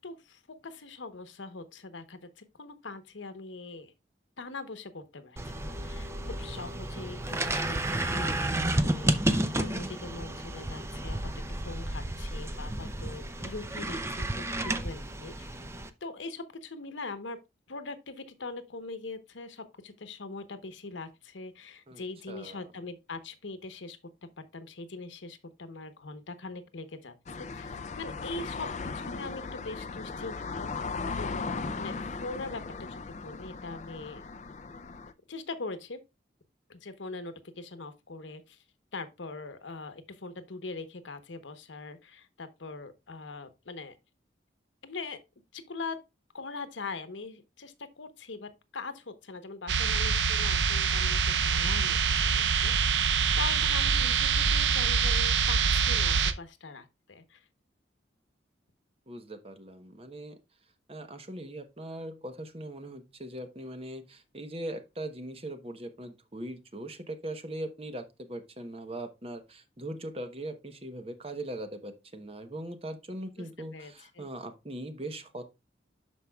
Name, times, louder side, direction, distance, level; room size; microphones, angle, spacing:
voice 1, 0.0-3.9 4.4-15.5 16.0-17.4 17.7-24.0 24.4-28.7 28.9-34.2 35.3-36.0 36.7-38.6 38.9-43.9 44.8-45.2 45.5-46.0 46.3-52.9 53.4-57.4 73.4-73.5 73.7-74.3, left 3 dB, 85° left, 1.0 m, -42 dB
sound 1, 5.4-15.9, right 1 dB, 15° right, 0.5 m, -32 dB
voice 2, 22.3-22.7 59.1-60.4 60.9-75.5, right 1 dB, 30° right, 1.0 m, -40 dB
sound 2, 27.3-35.1, left 4 dB, 40° left, 0.4 m, -37 dB
sound 3, 49.7-56.3, right 6 dB, 70° right, 0.7 m, -25 dB
12.5 x 4.7 x 2.3 m
head